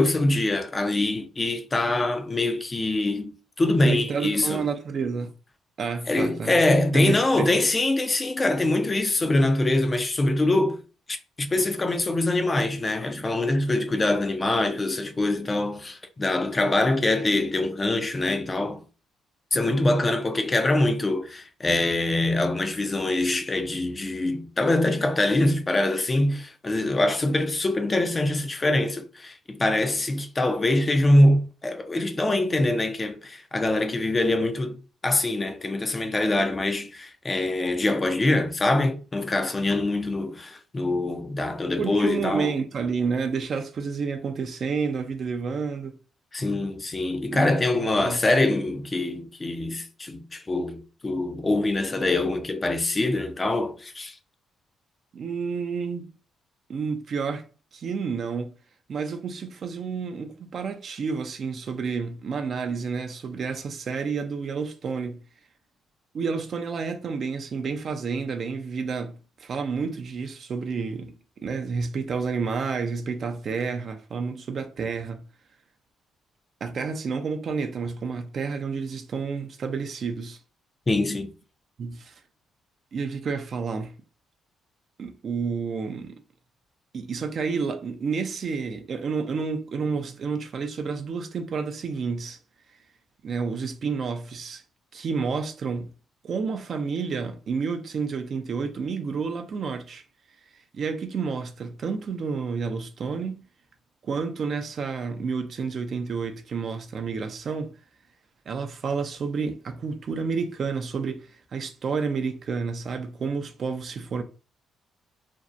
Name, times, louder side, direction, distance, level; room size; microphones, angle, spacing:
voice 1, 0.0-4.6 6.1-10.8 11.1-18.8 19.5-42.5 46.3-54.2 80.9-81.3, left 2 dB, 25° left, 0.4 m, -24 dB
voice 2, 3.8-5.3 5.8-6.6 6.9-7.5 41.8-46.0 47.3-47.5 47.8-48.2 55.1-56.1 56.7-57.5 57.7-58.6 58.9-65.2 66.1-71.1 71.4-75.2 76.6-80.4 81.8-82.1 82.9-83.9 85.0-86.2 86.9-92.4 93.2-94.6 94.9-95.9 96.2-100.0 100.7-103.4 104.0-107.7 108.5-114.2, right 5 dB, 55° right, 0.4 m, -30 dB
2.5 x 2.0 x 2.4 m
cardioid pair, 90°, 0 cm